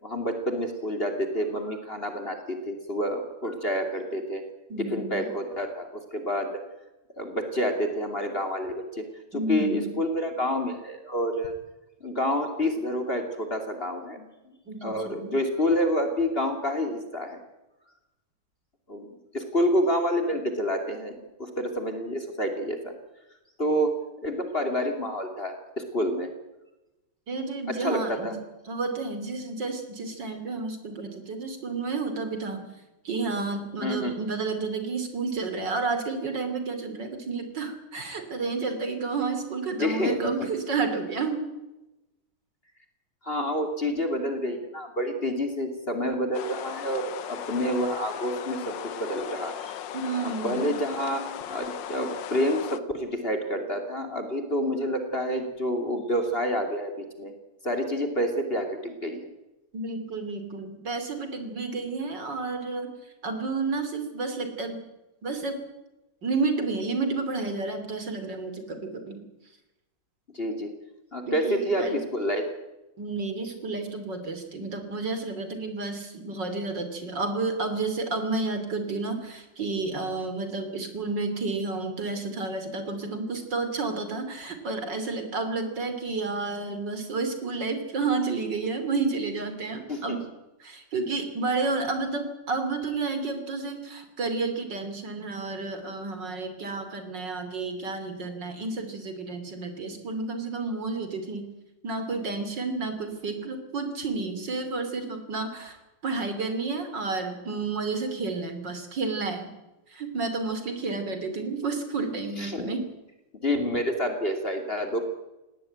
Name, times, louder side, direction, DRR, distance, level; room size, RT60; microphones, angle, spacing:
voice 1, 0.0-4.4 4.9-6.5 7.2-9.0 9.3-11.5 12.0-14.3 14.8-17.4 18.9-21.1 21.4-22.8 23.6-23.9 24.2-26.3 27.8-28.3 33.8-34.1 39.8-40.5 43.2-49.6 50.2-51.2 51.5-56.9 57.2-57.3 57.6-59.3 70.3-70.7 71.1-71.8 72.1-72.4 89.9-90.2 112.4-112.8 113.4-115.0, equal, 25° left, 5 dB, 2.7 m, -28 dB
voice 2, 4.7-5.3 9.3-10.0 14.7-15.3 27.3-28.4 28.7-32.7 33.0-41.4 49.9-50.7 59.7-62.9 63.2-64.8 65.2-65.6 66.2-69.2 71.3-72.0 73.0-90.2 90.6-101.5 101.8-105.8 106.0-109.5 109.9-112.9, right 3 dB, 55° right, 7 dB, 3.6 m, -31 dB
sound 1, 46.3-52.8, left 10 dB, 65° left, 1.5 m, -37 dB
19.0 x 18.0 x 9.3 m, 0.98 s
omnidirectional pair, 2.3 m